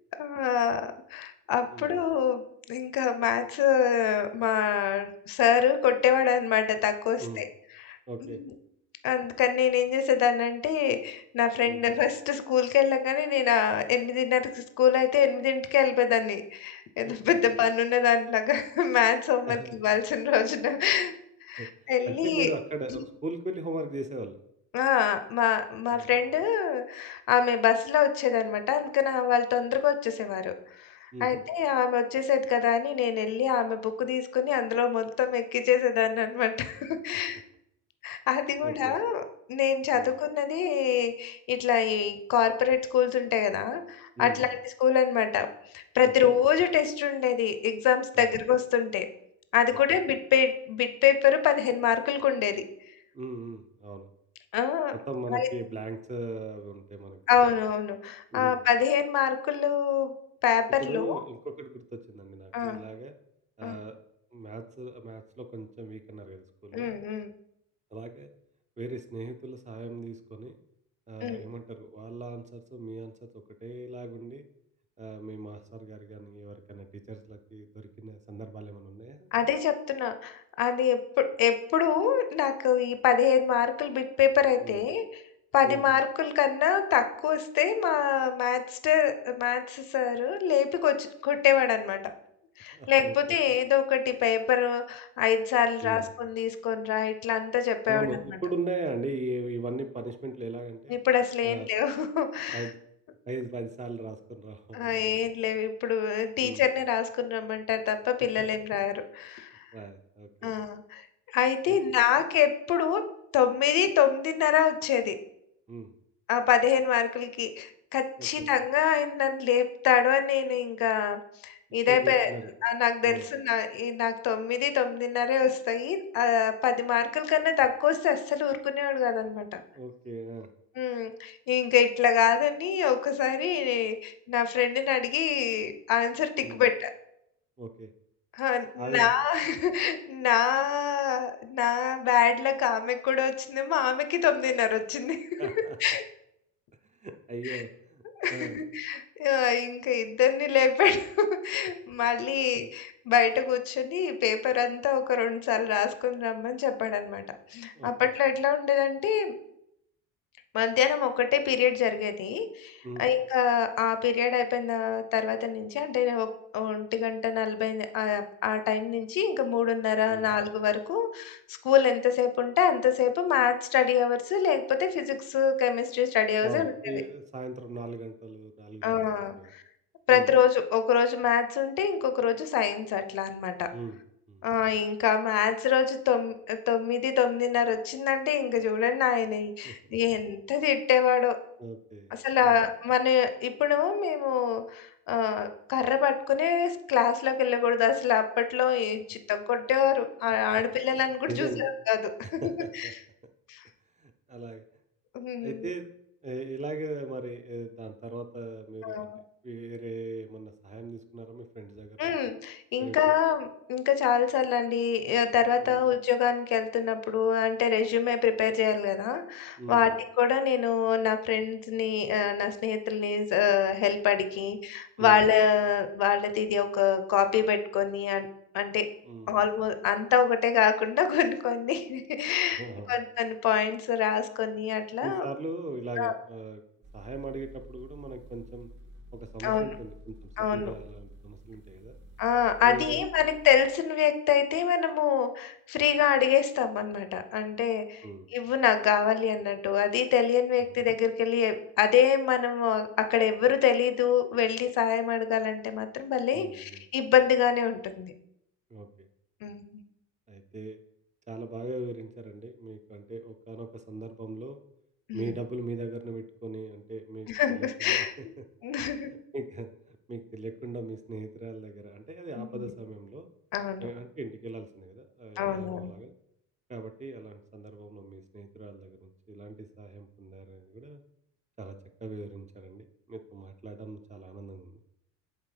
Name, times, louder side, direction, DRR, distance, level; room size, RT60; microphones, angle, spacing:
voice 1, 0.2-7.5 7.8-8.5 9.0-21.1 21.4-22.5 22.9-23.0 24.7-37.4 38.0-39.2 39.5-49.1 49.5-52.6 54.5-54.9 55.3-55.5 57.3-60.2 60.4-61.2 62.5-62.8 63.6-63.8 66.7-67.3 71.2-71.4 79.3-85.2 85.5-92.1 92.6-98.2 100.9-102.7 104.7-109.6 110.4-111.0 111.3-113.1 113.3-115.2 116.3-122.3 122.6-129.6 130.8-136.9 138.3-146.0 147.4-147.6 148.2-157.2 157.5-159.3 160.5-171.4 171.6-177.0 178.8-179.6 180.1-183.7 184.4-191.4 192.2-202.9 203.5-203.6 205.1-205.7 208.8-209.2 212.0-228.3 228.5-228.9 229.3-232.6 232.9-235.3 236.0-236.1 239.4-239.7 240.4-240.7 242.2-248.0 248.3-258.1 259.4-259.8 265.1-265.4 267.3-268.1 268.6-269.1 272.4-272.7 273.5-273.9 275.4-275.9, left 9 dB, 50° left, 10 dB, 0.7 m, -25 dB
voice 2, 8.1-8.4 11.6-11.8 17.0-17.3 19.5-19.7 21.6-21.7 22.1-24.4 25.9-26.1 31.1-31.4 38.6-39.0 39.9-40.1 44.2-44.5 46.0-46.1 48.1-48.3 49.9-50.0 53.1-54.1 55.1-57.2 58.3-58.6 60.8-63.1 63.6-64.0 64.3-66.9 67.9-68.3 68.8-70.6 71.1-73.1 73.6-74.4 75.0-79.3 84.6-84.8 85.6-85.8 92.7-93.4 95.8-96.1 97.9-101.0 101.4-101.7 102.5-102.8 103.3-105.3 106.4-106.6 109.7-110.6 111.7-111.8 115.7-115.9 118.2-118.5 121.9-122.5 123.0-123.3 129.7-130.5 136.4-136.6 137.6-137.9 138.8-139.1 145.4-145.8 147.0-148.0 148.3-148.6 152.6-152.7 157.8-158.1 162.8-163.1 170.1-170.3 176.4-179.1 179.4-179.5 180.1-180.3 183.7-184.0 184.3-184.4 189.6-190.0 191.6-192.1 192.4-192.6 200.5-200.6 201.3-201.6 202.4-202.9 204.0-204.6 205.4-205.8 206.2-209.1 209.4-212.2 212.8-213.2 215.6-215.8 219.6-220.0 225.0-225.2 229.1-229.4 232.6-232.9 235.0-236.6 236.9-238.7 239.1-241.9 242.6-243.3 248.0-248.3 250.7-250.8 256.3-256.8 258.7-259.1 260.3-260.8 261.3-264.6 265.1-268.1 269.3-273.3 273.8-276.1 276.7-281.0 281.6-281.8 282.0-284.8, right 2 dB, 15° right, 8 dB, 0.5 m, -39 dB
sound 1, 236.8-243.6, equal, 65° right, 1.9 m, -49 dB
8.2 x 3.4 x 3.3 m, 0.75 s
hypercardioid pair, 65°, 45 cm